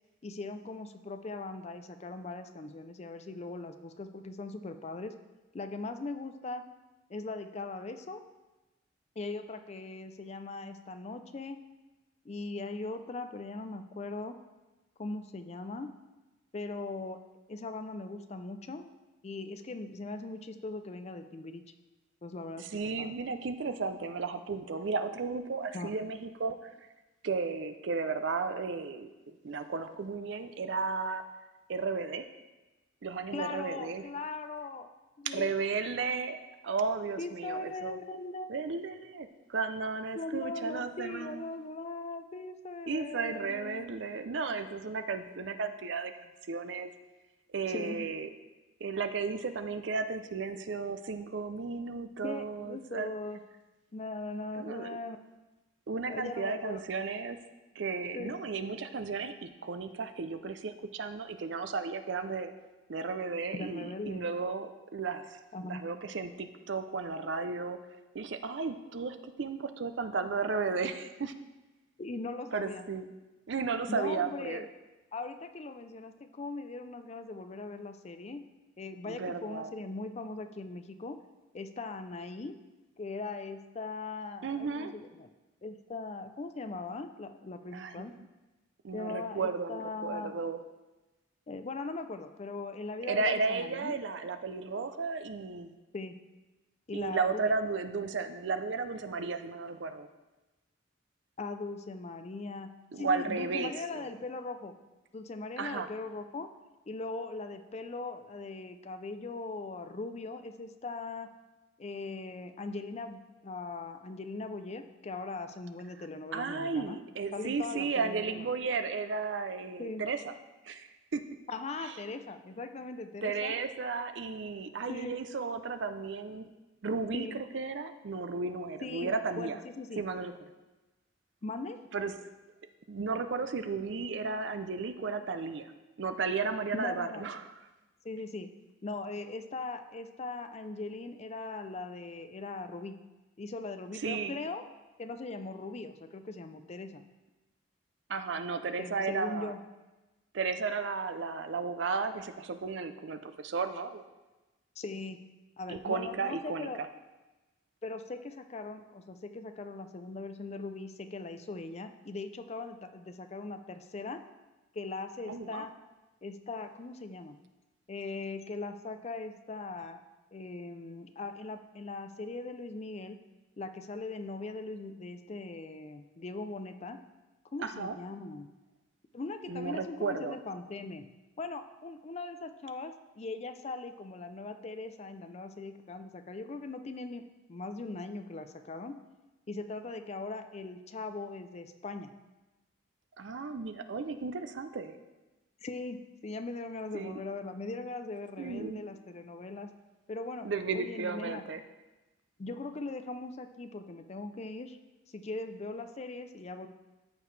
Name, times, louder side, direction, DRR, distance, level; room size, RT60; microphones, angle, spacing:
voice 1, 0.2-5.1 5.5-6.6 7.1-8.2 9.2-11.6 12.2-14.4 15.0-15.9 16.5-17.2 17.5-18.9 19.2-21.6 22.2-23.1 25.7-25.9 33.3-34.9 35.2-35.5 37.2-38.5 40.2-43.9 47.7-48.1 52.2-53.4 53.9-55.2 56.1-56.8 58.1-58.4 63.5-64.3 65.5-65.8 72.0-72.8 73.9-74.7 75.1-78.4 78.8-81.2 81.5-82.6 83.0-85.3 85.6-88.1 88.9-90.3 91.5-94.0 95.9-96.2 96.9-97.5 101.4-104.7 105.1-106.5 106.9-111.3 111.8-117.0 117.3-118.5 119.8-120.0 121.5-123.6 124.9-125.1 127.1-127.4 128.8-130.0 131.4-131.8 136.7-137.2 138.0-138.5 138.8-143.0 143.4-144.6 145.0-147.0 148.8-149.6 154.8-155.2 155.6-156.8 157.8-164.2 164.7-165.7 166.2-167.4 167.9-170.0 170.3-173.2 173.6-177.0 177.5-178.5 179.1-181.1 181.4-187.2 187.5-189.0 189.5-192.1 195.6-199.7 200.1-201.4 202.4-204.8 205.1-206.7, left 3 dB, 35° left, 9 dB, 0.4 m, -40 dB
voice 2, 22.7-26.9 27.2-31.2 31.7-32.3 33.0-34.0 35.2-36.4 36.6-38.0 38.5-41.4 42.9-46.1 46.5-46.9 47.5-48.3 48.8-53.1 54.6-55.0 55.9-57.4 57.8-62.5 62.9-67.8 68.1-71.3 72.5-73.1 73.5-74.7 79.1-79.7 84.4-84.9 87.7-88.1 88.8-90.6 93.1-95.8 96.9-100.1 102.9-104.1 105.6-105.9 116.3-120.2 120.7-121.2 121.8-122.0 123.2-126.5 126.8-129.6 130.0-130.3 131.9-132.1 132.9-135.7 136.0-137.5 144.0-144.4 148.1-149.5 150.3-154.0 155.7-156.9 165.3-165.7 177.6-178.0 179.5-180.4 193.2-195.0 196.9-197.2 198.4-198.8 200.4-201.6, right 4 dB, 65° right, 10 dB, 0.5 m, -34 dB
13.5 x 4.9 x 3.2 m, 1.1 s
head